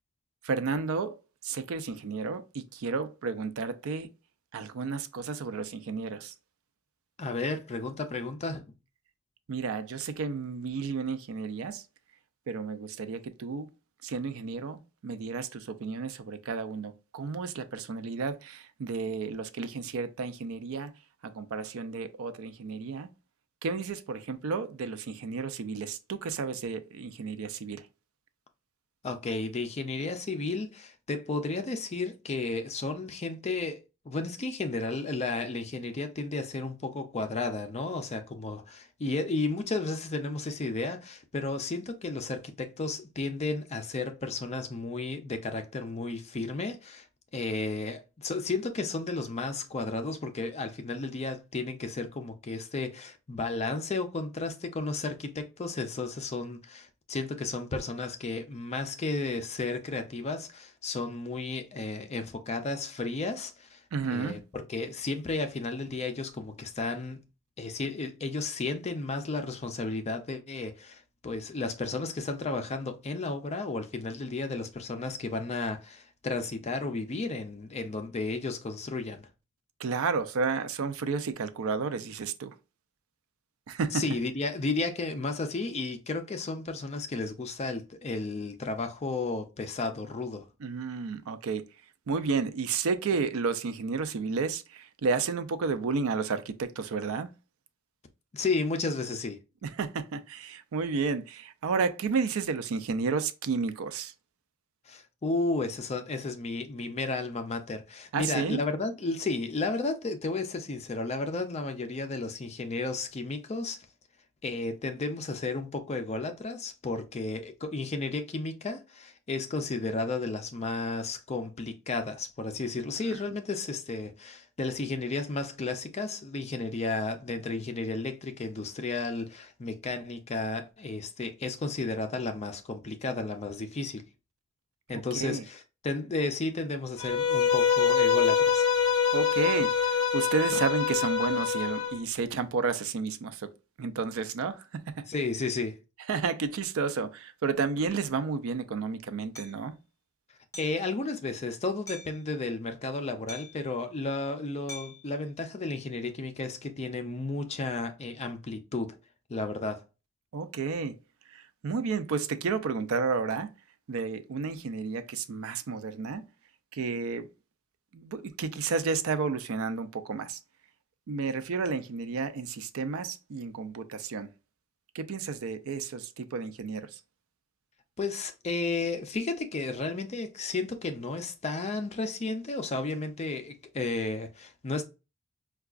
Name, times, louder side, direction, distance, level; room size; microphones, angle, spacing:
voice 1, 0.4-1.2 1.4-4.1 4.5-6.3 9.5-11.8 12.5-13.7 14.0-20.9 21.2-23.1 23.6-27.8 63.9-64.4 79.8-82.5 83.7-84.0 90.6-91.6 92.1-97.3 99.6-104.1 108.1-108.6 135.1-135.4 139.1-143.5 143.8-145.0 146.1-149.7 160.3-161.0 161.3-163.5 163.9-166.2 166.7-167.3 167.9-170.4 171.1-174.3 174.9-177.0, right 5 dB, 70° right, 0.4 m, -32 dB
voice 2, 7.2-8.7 29.0-47.1 47.3-67.2 67.6-79.3 83.9-90.4 98.3-99.4 104.9-113.8 114.4-134.0 134.9-138.7 145.1-145.8 150.6-159.0 159.3-159.8 178.0-184.8, left 3 dB, 30° left, 0.4 m, -33 dB
Bowed string instrument, 137.0-142.0, left 7 dB, 80° left, 0.5 m, -25 dB
Hammer, 149.3-149.6 150.5-150.8 151.9-152.2 153.3-153.7 154.7-155.1, left 1 dB, 15° left, 0.9 m, -43 dB
4.6 x 2.3 x 2.3 m
head